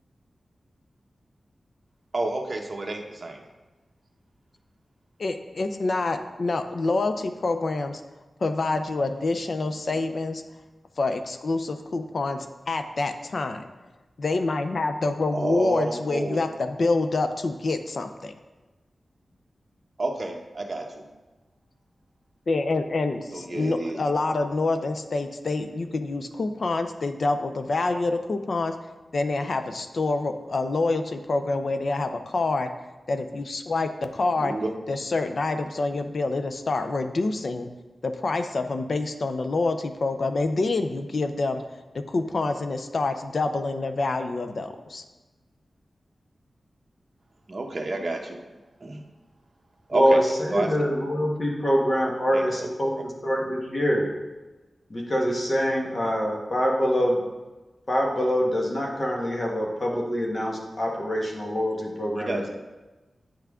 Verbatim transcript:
Oh, okay, so it ain't the same. It, it's not, no, loyalty programs provide you additional savings for exclusive coupons at that time. They might have the rewards oh, where you have to build up to get something. Okay, I got you. Yeah, and and so, yeah, no, yeah. a lot of northern states, they you can use coupons. They double the value of the coupons. Then they have a store a loyalty program where they have a card that if you swipe the card, mm-hmm. there's certain items on your bill. It'll start reducing the price of them based on the loyalty program, and then you give them the coupons, and it starts doubling the value of those. Okay, I got you. Okay. Well, saying the loyalty program already supposed to start this year because it's saying uh, Five Below Five Below does not currently have a publicly announced operational loyalty program.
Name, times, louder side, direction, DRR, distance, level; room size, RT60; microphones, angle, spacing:
voice 1, 2.1-3.4 15.3-16.4 20.0-21.0 23.3-24.0 34.4-34.7 47.5-48.4 48.8-49.0 49.9-50.2 50.5-50.7 52.3-52.4 62.2-62.5, right 2 dB, 40° right, 1 dB, 1.0 m, -29 dB
voice 2, 5.2-8.0 8.4-10.4 11.0-13.6 14.2-18.3 22.5-28.8 29.1-32.7 33.1-34.5 34.9-37.7 38.0-41.6 41.9-45.0, left 3 dB, 60° left, 8 dB, 0.6 m, -27 dB
voice 3, 49.9-54.1 54.9-57.2 57.9-62.5, equal, 35° left, -1 dB, 1.4 m, -25 dB
8.7 x 5.8 x 3.6 m, 1.1 s
wide cardioid pair, 110°, 0 cm